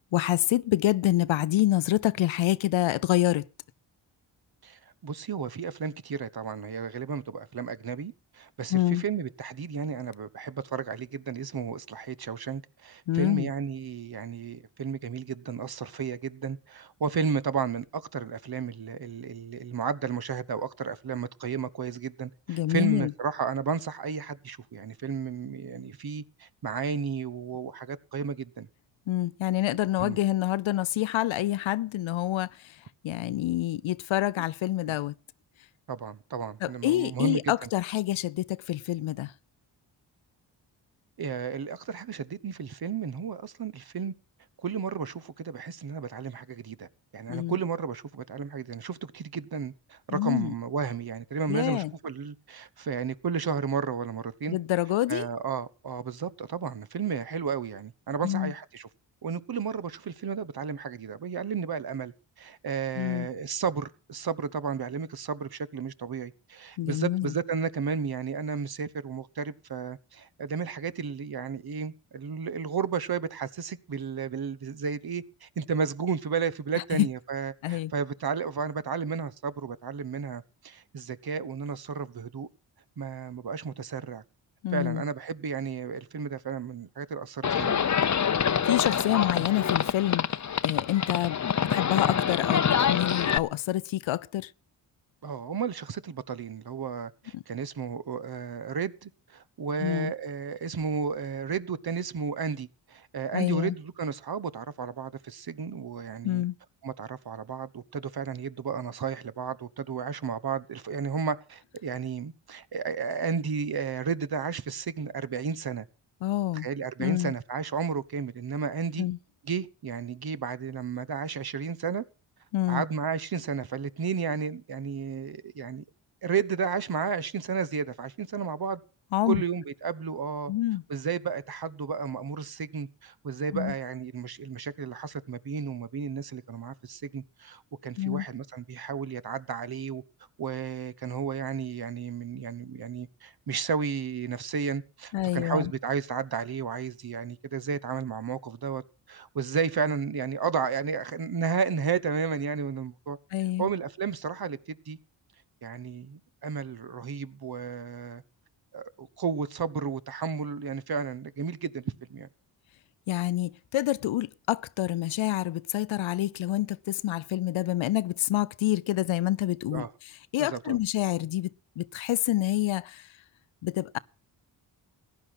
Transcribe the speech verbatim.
وحسيت بجد إن بعديه نظرتك للحياة كده اتغيّرت؟ بُصّي، هو في أفلام كتيرة طبعًا، هي غالبًا بتبقى أفلام أجنبي، بس في إمم. فيلم بالتحديد يعني أنا ب باحب أتفرّج عليه جدًا اسمه إصلاحية شاوشانك، فيلم إمم. يعني يعني فيلم جميل جدًا، أثّر فيّا جدًا، هو فيلم طبعًا من أكتر الأفلام ال ال ال المُعدّل مشاهدة وأكتر أفلام متقيّمة كويس جدًا، فيلم جميل. صراحة أنا بانصح أي حد يشوفه، يعني فيلم م يعني فيه معاني و وحاجات قيّمة جدًا. إمم. يعني نقدر إمم. نوجّه النهارده نصيحة لأي حد إن هو يعني يتفرّج على الفيلم دوّة. طبعًا، طبعًا، طب فيلم م إيه مهم إيه جدًا. أكتر حاجة شدّتك في الفيلم ده؟ آآ ال أكتر حاجة شدّتني في الفيلم إن هو أصلًا الفيلم كل مرّة باشوفه كده باحس إن أنا باتعلّم حاجة جديدة، يعني أنا إمم. كل مرّة باشوفه باتعلّم حاجة جديدة، أنا شُفته كتير جدًا إمم. رقم وهمي يعني تقريبًا لازم ياه! أشوفه في ال في يعني كل شهر مرّة والّا مرّتين للدرجة دي؟ آآ آه، آه بالضبط، آه طبعًا فيلم حلو أوي يعني، أنا بانصح أي إمم. حد يشوفه، وإن كل مرّة باشوف الفيلم ده باتعلّم حاجة جديدة، بيعلّمني بقى الأمل إمم. آآ الصبر، الصبر طبعًا بيعلّمك الصبر بشكل مش طبيعي، بالذات جميل. بالذات أنا كمان يعني أنا مسافر ومغترب، فده من الحاجات اللي يعني إيه، ال الغُربة شوية بتحسّسك بال بال زي الإيه، أنت مسجون في بلد في بلاد تانية، ف أيوه. فبتعل فأنا باتعلّم منها الصبر وباتعلّم منها الذكاء وإن أنا أتصرّف بهدوء، ما ما ابقاش متسرّع، فعلًا إمم. أنا باحب يعني الفيلم ده فعلًا من الحاجات اللي أثّرت فيّا. في شخصية معيّنة في الفيلم آآ أنت بتحبها أكتر أو بتميل أو أثّرت فيك أكتر؟ آه، هُم اللي شخصية البطلين، اللي هو إمم. كان اسمه آآ ريد و إمم. آآ اسمه آآ ريد والتاني اسمه أندي، آآ أندي وريد أيوه. دول كانوا أصحاب واتعرّفوا على بعض في السجن، ويعني إمم. هُم اتعرّفوا على بعض وابتدوا فعلًا يدّوا بقى نصايح لبعض وابتدوا يعيشوا مع بعض، الف يعني هُم يعني آآ أندي آآ ريد ده عاش في السجن أربعين سَنة، آه. تخيّلي أربعين إمم. سَنة، فعاش عمره كامل، إنّما أندي إمم. جِه يعني جِه بعد لمّا ده عاش عشرين سَنة إمم. قعد معاه عشرين سَنة، فالاتنين يعني يعني يعني الرِد ده عاش معاه عشرين سَنة زيادة، فعشرين سَنة مع بعض عُمر. كل يوم بيتقابلوا آه، إمم. وإزاي بقى تحدّوا بقى مأمور السجن، وإزاي إمم. بقى يعني المش المشاكل اللي حصلت ما بينه وما بين الناس اللي كانوا معاه في السجن، وكان في إمم. واحد مثلًا بيحاول يتعدّى عليه و وكان هو يعني يعني من يعني يعني مش سَوِي نفسيًا، فكان عاوز أيوه. بيت عايز يتعدّى عليه وعايز يعني كده إزاي يتعامل مع الموقف دوّة. وإزاي فعلًا يعني قضى ع يعني خ نها نهاه تمامًا يعني من الموضوع. هو أيوه. من الأفلام الصراحة اللي بتدّي يعني أمل رهيب و آآ وقوة صبر وتحمُّل، يعني فعلًا جميل جدًا الفيلم يعني. يعني تقدر تقول أكتر مشاعر بتسيطر عليك لو أنت بتسمع الفيلم ده بما إنّك بتسمعه كتير كده زي ما أنت بتقول، آه، إيه أكتر بالضبط آه. مشاعر دي بت بتحس إن هي بتبقى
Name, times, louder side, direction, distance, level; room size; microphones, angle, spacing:
voice 1, 0.1-3.4 8.7-9.0 13.1-13.5 22.5-23.1 29.1-32.7 33.0-35.1 36.6-39.3 47.3-47.6 50.1-50.5 51.5-51.9 54.5-55.3 58.2-58.5 63.0-63.3 66.8-67.3 76.7-77.1 77.6-77.9 84.6-85.0 88.7-90.2 90.6-94.5 97.3-97.4 99.8-100.1 103.3-103.7 106.2-106.5 116.2-116.7 117.0-117.3 119.0-119.2 122.5-122.8 129.1-129.4 130.5-130.8 133.5-133.7 138.0-138.2 145.1-145.7 153.3-153.7 163.1-169.9 170.3-171.5 171.8-173.1 173.6-174.0, left 14 dB, 70° left, 0.7 m, -27 dB
voice 2, 4.6-28.7 30.0-30.2 34.9-35.0 35.9-37.7 41.2-44.1 44.6-46.9 47.1-54.6 55.1-58.9 59.2-82.5 83.0-84.2 84.7-87.9 89.4-89.5 95.2-106.4 106.8-115.9 116.5-119.1 119.4-122.0 122.7-125.8 126.2-128.8 129.3-130.5 130.9-140.0 140.4-148.8 149.1-153.2 153.6-155.0 155.6-158.2 158.7-162.3 169.7-169.9 170.4-170.8, right 6 dB, 50° right, 1.1 m, -33 dB
Livestock farm animals working animals, 87.4-93.4, left 7 dB, 35° left, 0.8 m, -26 dB
15.0 x 10.5 x 5.9 m
supercardioid pair, 45°, 49 cm